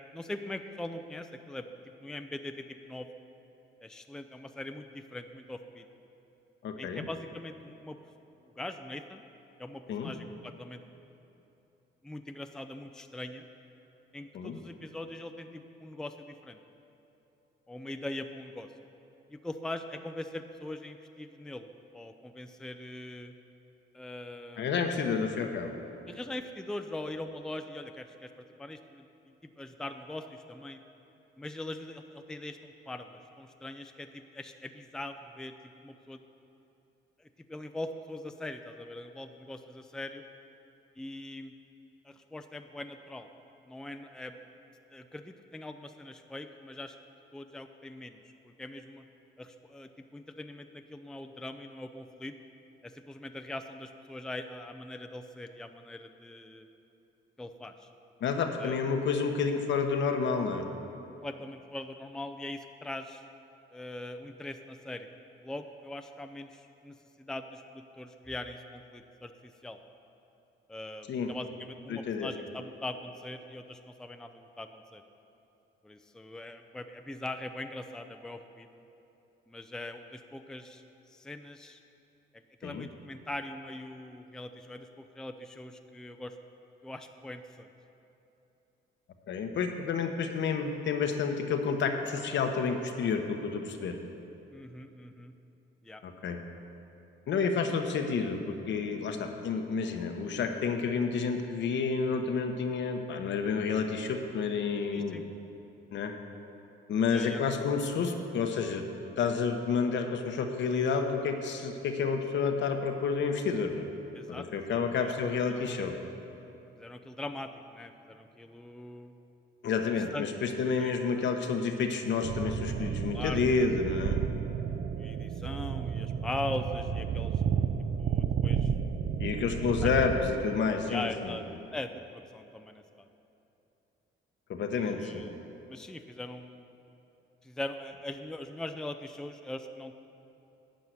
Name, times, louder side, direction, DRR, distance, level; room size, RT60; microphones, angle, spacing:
voice 1, 0.1-1.7 2.0-3.1 3.8-5.9 6.8-8.0 8.6-9.2 9.6-10.8 12.0-13.4 14.1-16.6 17.7-18.7 19.3-21.7 21.9-23.3 23.9-24.7 26.1-29.1 29.6-30.8 31.4-35.5 35.8-36.2 37.2-40.2 41.0-41.6 42.0-43.3 43.7-44.4 44.9-47.0 47.3-49.0 49.4-52.4 52.8-56.7 57.4-57.9 58.6-58.8 61.2-63.2 63.7-65.1 65.4-69.8 70.7-75.0 75.8-78.7 79.5-80.8 81.1-81.8 82.3-86.3 86.8-87.7 94.5-95.3 95.8-96.0 104.9-105.2 107.1-107.4 114.1-115.1 115.5-115.8 116.8-119.1 120.1-120.3 120.7-121.0 123.1-123.7 125.0-127.4 127.8-128.7 129.8-129.9 130.9-131.4 131.7-133.1 134.7-135.3 135.7-136.7 137.4-140.0, left 1 dB, 5° left, 7 dB, 0.4 m, -41 dB
voice 2, 6.6-7.1 9.9-10.1 14.3-14.6 24.6-25.7 58.2-60.7 71.1-71.3 71.9-72.3 82.6-82.9 89.3-94.0 96.0-96.4 97.3-105.2 105.9-106.1 106.9-108.8 109.2-113.9 114.3-115.9 119.6-124.2 129.2-131.4 134.5-135.2, left 5 dB, 65° left, 5 dB, 1.0 m, -30 dB
sound 1, 122.2-130.3, right 8 dB, 50° right, 0.5 m, -31 dB
10.5 x 5.5 x 7.9 m, 2.9 s
cardioid pair, 90°, 20 cm